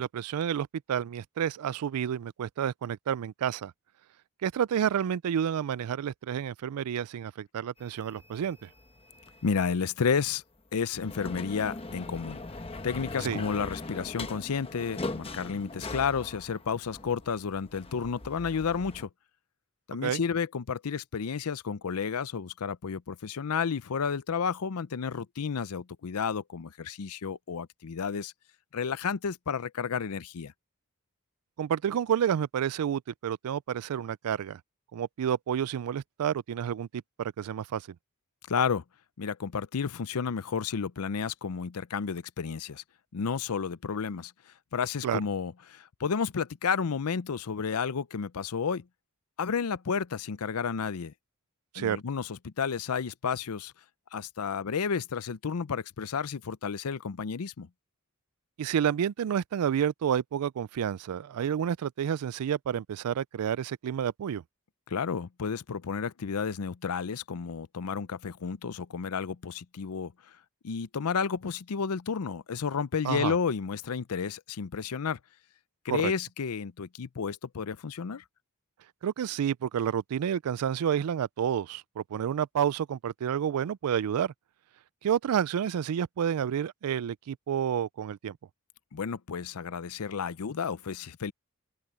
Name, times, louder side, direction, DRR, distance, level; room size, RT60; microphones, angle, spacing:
voice 1, 0.0-3.7 4.4-8.7 13.2-13.4 20.0-20.2 31.6-34.6 34.9-37.8 45.0-45.2 51.7-52.0 58.6-64.4 73.0-73.4 75.9-76.1 79.0-84.3 85.0-88.4, right 8 dB, 80° right, 0.3 m, -30 dB
sound 1, 7.8-9.8 10.8-19.1, left 2 dB, 25° left, 1.1 m, -41 dB
voice 2, 9.4-10.4 10.7-12.4 12.8-19.1 19.9-28.3 28.7-30.5 38.5-38.8 39.2-42.8 43.1-44.3 44.7-48.8 49.4-51.1 51.8-53.7 54.1-57.7 64.9-70.1 70.6-75.2 75.8-78.2 88.9-91.3, left 6 dB, 80° left, 0.6 m, -31 dB
open air
head